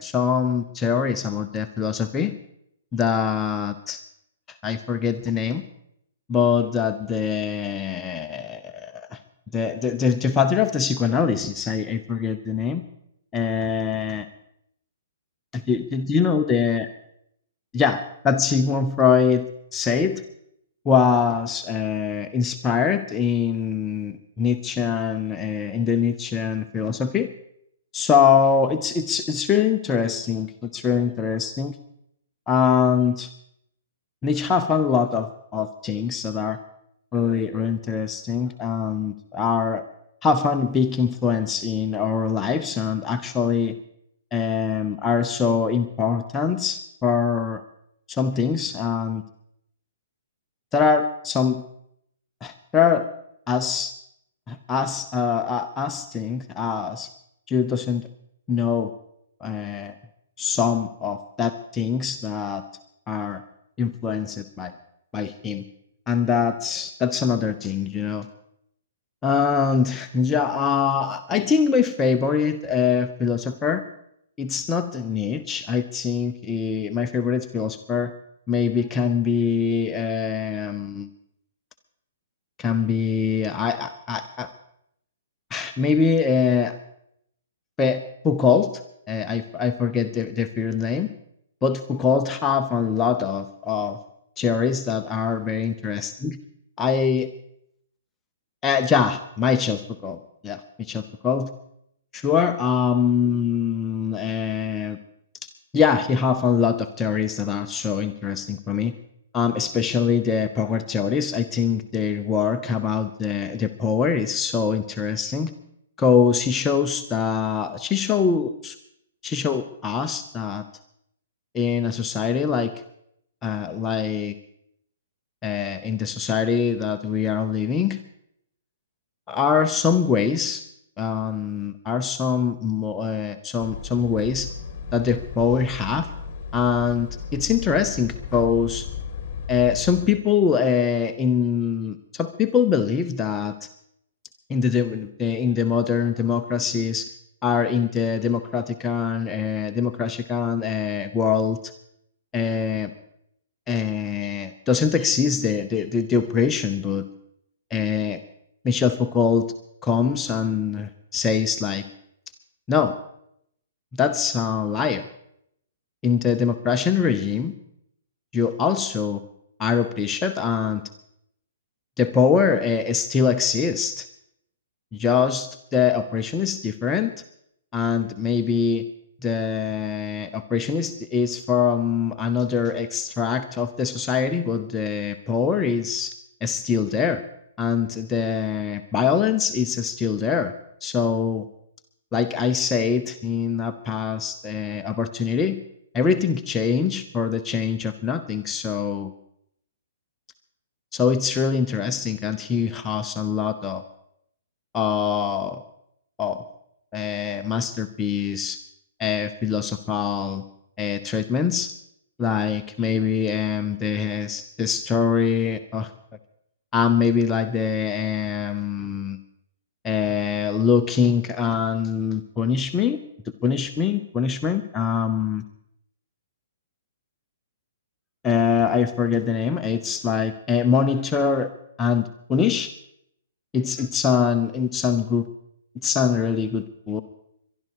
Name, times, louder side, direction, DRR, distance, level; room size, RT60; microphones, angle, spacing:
voice 1, 0.0-2.3 2.9-4.0 4.6-5.6 6.3-9.2 9.5-12.8 13.3-14.3 15.7-16.9 17.7-20.2 20.8-27.3 27.9-31.8 32.5-33.3 34.2-36.6 37.1-39.8 40.2-43.8 44.3-47.6 48.1-49.2 50.7-51.6 52.4-53.1 53.5-53.9 54.5-57.1 57.5-58.1 58.5-58.9 59.4-59.9 60.4-62.6 63.1-63.4 63.8-64.7 65.1-65.7 66.1-68.3 69.2-73.8 74.4-78.1 78.5-81.1 82.6-84.5 85.5-86.8 87.8-88.8 89.1-91.1 91.6-94.0 94.4-96.3 96.8-97.3 98.6-101.5 102.1-105.0 105.7-108.9 109.3-115.5 116.0-118.8 119.2-120.6 121.5-122.7 123.4-124.3 125.4-128.0 129.3-130.6 131.0-134.5 134.9-136.1 136.5-138.9 139.5-143.7 144.5-147.1 147.4-151.7 152.3-152.9 153.7-157.1 157.7-158.2 158.6-159.5 159.8-161.9 162.7-162.9 163.9-165.1 166.0-167.5 168.3-169.2 169.6-170.8 172.0-174.1 174.9-177.1 177.7-178.9 179.2-186.2 186.4-187.2 187.6-190.5 190.8-191.5 192.1-195.6 195.9-199.1 200.9-203.8 204.7-205.6 206.2-206.4 206.9-208.6 209.0-210.4 210.8-211.7 212.2-215.9 216.7-219.2 219.8-223.0 223.4-225.4 228.2-231.5 231.8-232.7 233.5-235.3 235.8-237.0, left 7 dB, 15° left, 7 dB, 0.8 m, -23 dB
sound 1, 133.6-140.1, left 6 dB, 45° left, 1.5 m, -34 dB
23.0 x 12.0 x 4.8 m, 0.74 s
figure-of-eight pair, 120°, 0 cm